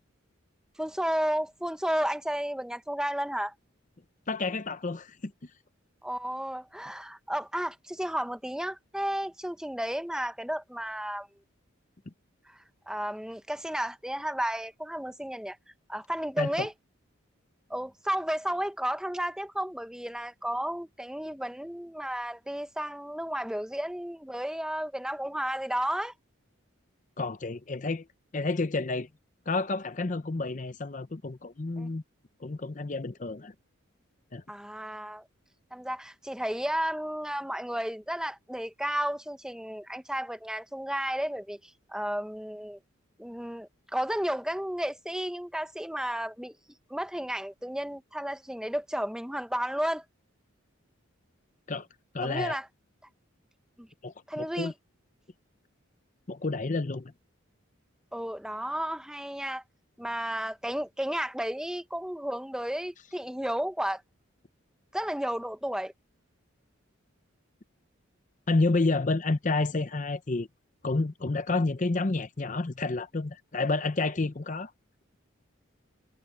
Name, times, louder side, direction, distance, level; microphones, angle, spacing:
voice 1, 0.8-3.5 6.0-11.3 12.5-15.6 15.9-16.7 17.7-26.1 31.8-31.9 34.5-35.2 35.7-42.8 43.2-46.5 46.9-50.0 52.2-52.7 53.8-53.9 54.3-54.7 58.1-59.6 60.0-64.0 64.9-65.9, equal, 5° right, 0.8 m, -33 dB
voice 2, 4.3-5.3 16.4-16.7 27.2-28.0 28.3-29.1 29.5-32.0 32.4-33.5 34.3-34.4 51.7-51.9 52.1-52.6 54.0-54.7 56.3-57.1 68.5-70.5 70.8-74.7, left 3 dB, 35° left, 0.7 m, -29 dB
head